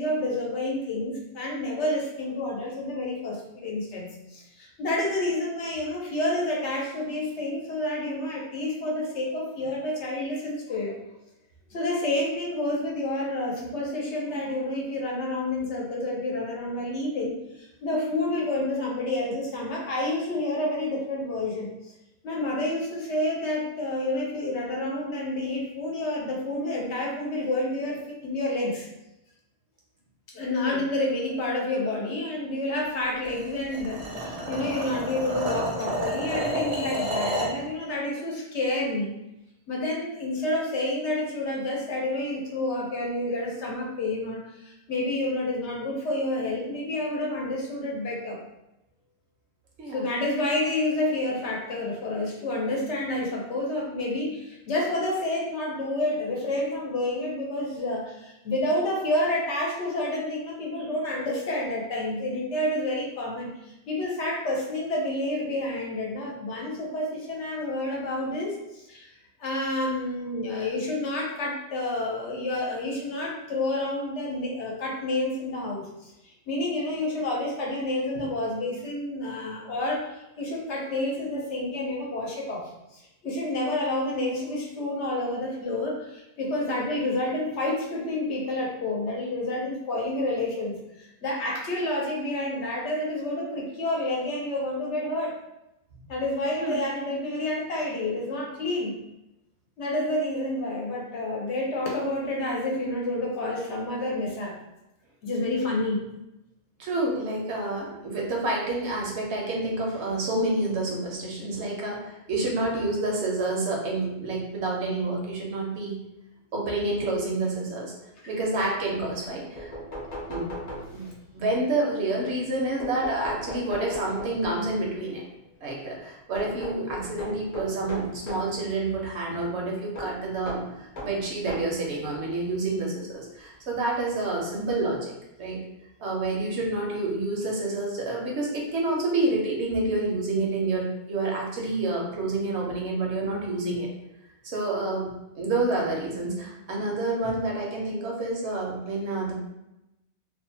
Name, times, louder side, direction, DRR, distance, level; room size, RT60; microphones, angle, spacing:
voice 1, 0.0-11.0 11.7-21.7 22.2-28.9 30.3-39.1 39.7-48.4 49.9-68.6 68.9-69.1 69.4-76.1 76.5-82.6 82.9-90.8 91.2-95.4 96.1-98.9 99.8-104.5 105.2-106.0 121.0-121.1, left 1 dB, 85° left, -2 dB, 1.0 m, -29 dB
sound 1, 33.2-37.6, equal, 50° right, 0.5 m, -30 dB
voice 2, 106.8-116.0 116.5-117.9 118.3-119.7 120.3-120.5 120.9-125.2 125.6-135.1 135.4-135.6 136.0-143.9 144.4-149.3, right 2 dB, 75° right, -1 dB, 1.0 m, -28 dB
sound 2, 119.2-119.3 119.6-121.3 122.8-124.9 126.4-128.6 130.0-131.8 132.7-132.8 134.1-134.2 134.5-134.6, equal, 45° left, 0.6 m, -37 dB
2.8 x 2.1 x 2.6 m, 0.90 s
omnidirectional pair, 1.2 m